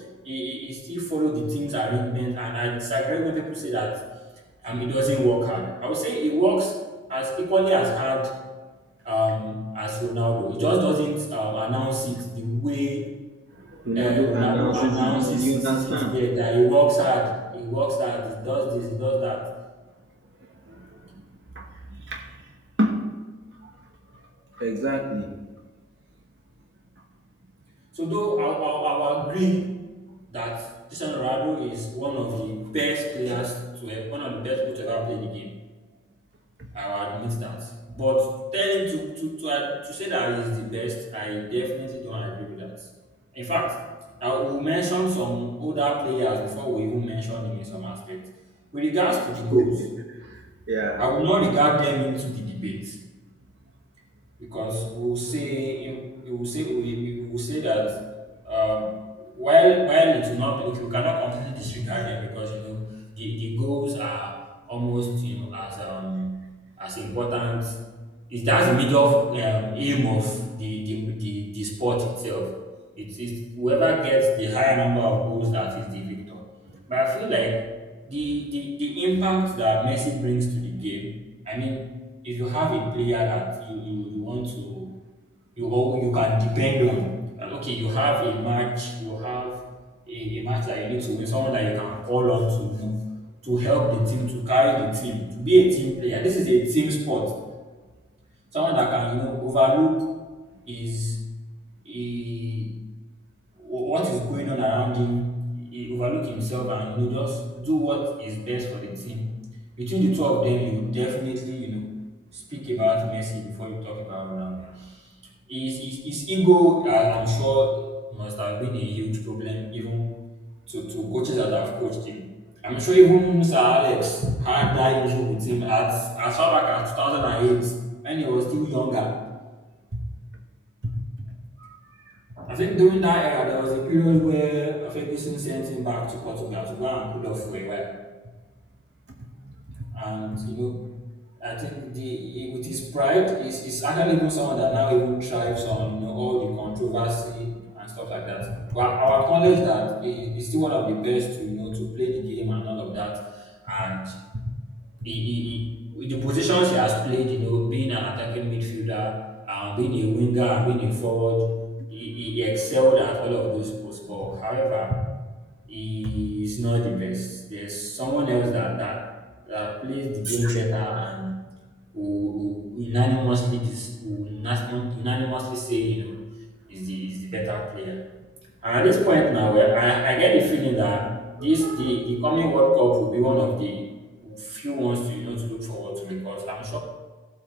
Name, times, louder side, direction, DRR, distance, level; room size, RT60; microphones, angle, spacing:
voice 1, 0.3-4.0 4.6-6.7 7.1-8.3 9.1-13.1 14.0-19.5 28.0-29.8 30.3-30.7 30.9-35.5 36.7-42.7 43.3-43.8 44.2-48.2 48.7-49.8 51.0-53.0 54.4-58.0 58.4-58.9 59.4-62.8 63.2-64.4 64.7-66.5 66.8-67.8 68.3-72.5 73.0-76.4 76.9-77.6 78.1-81.1 81.5-81.9 82.2-84.9 85.6-89.6 90.1-93.0 93.4-97.3 98.5-100.1 100.7-101.2 101.9-102.7 103.6-109.3 109.8-111.9 112.5-114.8 115.5-117.8 118.1-120.1 120.7-122.3 122.6-127.7 128.0-129.1 132.4-137.9 139.9-140.9 141.4-148.5 148.7-153.2 153.6-154.1 155.0-155.7 155.9-159.2 159.4-164.9 165.7-169.0 169.5-171.4 171.9-176.1 176.7-178.0 178.6-183.8 184.2-186.8, right 1 dB, 40° right, -1 dB, 2.2 m, -24 dB
voice 2, 13.5-16.1 20.5-21.2 21.5-22.4 22.8-23.0 23.6-23.7 24.6-25.3 49.5-49.6 50.2-51.0 55.3-55.4 61.7-61.8 65.6-65.8 67.0-67.1 76.7-76.8 124.2-124.3 124.6-124.8 129.9-130.0 130.8-131.0 131.6-131.8 132.1-132.2 139.2-140.4 145.7-145.9 148.5-148.8 166.0-166.2 170.2-170.6 181.4-182.0 186.1-186.2, right 1 dB, 80° right, 1 dB, 1.1 m, -28 dB
15.0 x 8.2 x 3.2 m, 1.3 s
head